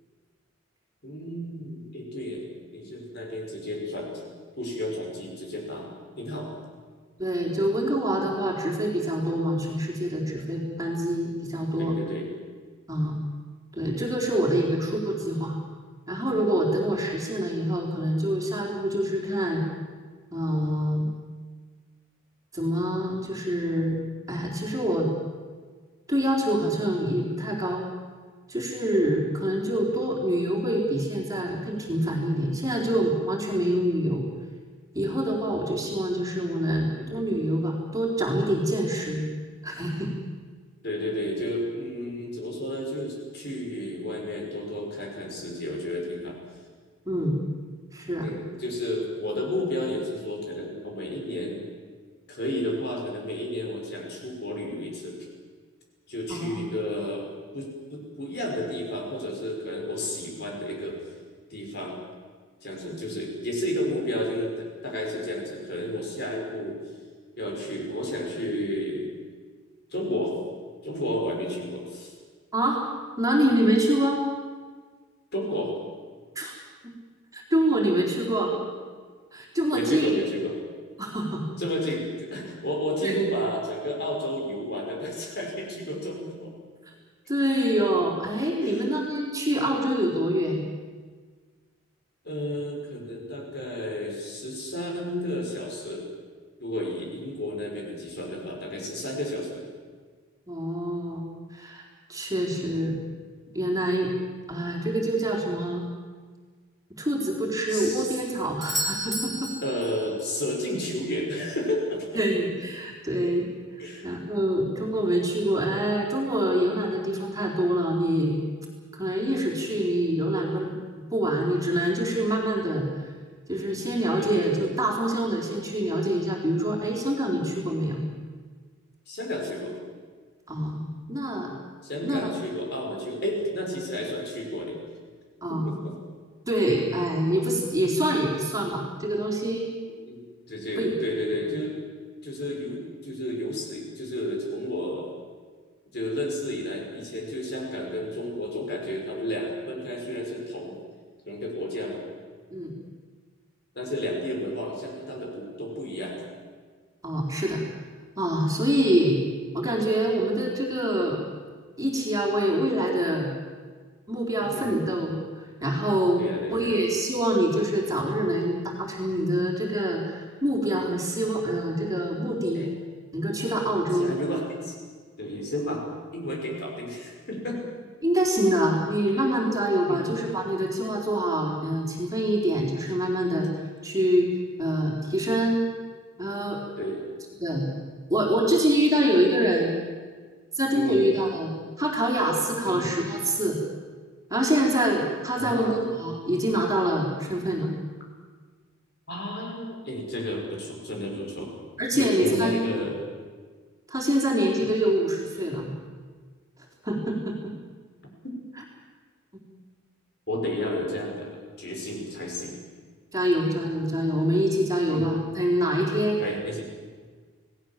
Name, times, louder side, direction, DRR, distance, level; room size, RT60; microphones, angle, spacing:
voice 1, 1.0-4.2 4.6-5.9 6.2-6.5 11.8-12.3 37.0-37.1 40.8-46.4 48.2-51.6 52.3-55.2 56.1-57.3 57.5-61.0 61.5-62.0 62.6-66.8 67.4-69.1 69.9-70.4 70.8-72.1 75.3-75.7 78.5-78.6 79.7-80.6 81.6-86.5 88.6-88.8 92.2-96.0 96.6-99.6 102.6-102.7 107.7-108.1 109.6-112.1 113.8-114.1 114.9-115.0 124.2-124.7 129.1-129.8 131.8-134.8 135.5-135.9 140.1-140.2 140.5-141.8 142.2-145.1 145.9-150.8 151.3-152.0 153.7-156.1 164.4-164.8 166.2-166.8 172.5-172.7 173.9-174.7 175.2-175.8 176.1-177.6 179.9-180.2 186.8-187.0 190.7-191.0 192.6-192.9 195.3-195.8 199.1-202.9 210.3-212.6 214.9-215.1 216.2-216.6, left 1 dB, 50° left, 0 dB, 6.3 m, -32 dB
voice 2, 7.2-12.0 12.9-13.2 13.7-15.6 16.1-19.6 20.3-21.1 22.5-24.0 24.3-25.1 26.1-27.9 28.5-34.2 34.9-39.2 39.6-40.1 47.1-47.4 47.9-48.3 56.3-56.8 72.5-72.8 73.2-74.2 76.4-76.9 77.3-78.5 79.3-80.2 81.0-81.4 83.0-83.2 87.3-90.6 100.5-101.8 102.1-103.0 103.5-104.1 104.5-105.9 107.0-109.5 112.1-113.5 114.0-118.4 118.9-120.8 121.1-123.1 123.5-128.0 130.5-131.6 132.0-132.3 135.4-135.7 136.5-139.7 140.8-140.9 141.3-141.5 152.5-152.7 157.0-157.6 158.2-159.2 159.5-161.2 161.8-163.3 164.1-166.2 166.5-172.6 173.1-174.2 178.0-183.5 183.8-184.3 184.6-185.6 186.2-186.6 187.4-187.7 188.1-189.8 190.6-193.6 194.3-197.7 201.8-202.6 203.9-205.7 206.8-207.5 213.1-216.2, right 1 dB, 15° right, -2 dB, 4.1 m, -25 dB
Doorbell, 108.6-110.5 114.5-114.6, right 1 dB, ahead, 4.0 m, -32 dB
28.5 x 18.5 x 7.6 m, 1.5 s
head